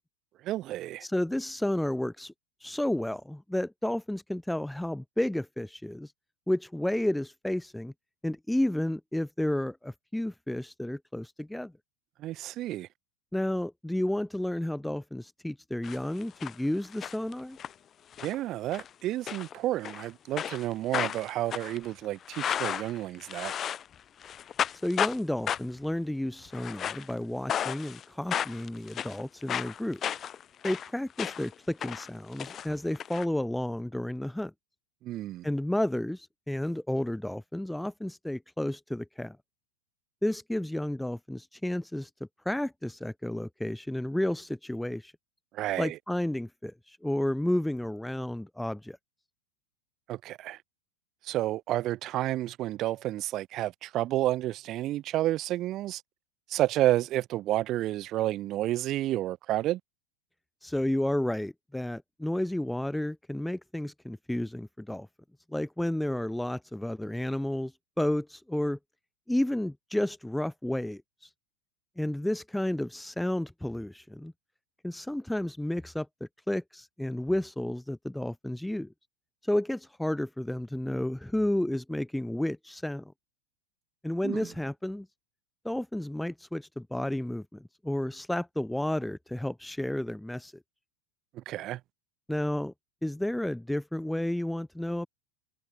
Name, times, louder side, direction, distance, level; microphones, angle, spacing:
voice 1, 0.4-1.1 12.2-12.9 18.2-23.5 35.0-35.5 45.5-46.0 50.1-50.6 51.2-56.0 56.5-59.8 84.2-84.5 91.3-91.8, right 14 dB, 40° right, 1.1 m, -30 dB
voice 2, 1.0-2.3 2.6-6.1 6.5-7.9 8.2-11.7 13.3-17.6 24.8-30.0 30.6-34.5 35.4-39.4 40.2-42.1 42.5-45.1 45.8-49.0 60.6-65.1 65.5-67.7 68.0-68.8 69.3-71.3 72.0-74.3 74.8-76.1 76.5-78.9 79.4-83.1 84.0-85.1 85.6-90.5 92.3-92.7 93.0-95.1, left 1 dB, 5° left, 0.4 m, -31 dB
sound 1, 15.8-16.6 16.8-17.7 18.1-18.4 18.7-18.9 19.3-20.1 20.4-23.9 24.2-25.2 25.5-25.8 26.5-27.1 27.5-28.0 28.3-31.5 31.8-33.2, left 9 dB, 30° left, 1.7 m, -33 dB
hypercardioid pair, 105°, 0 cm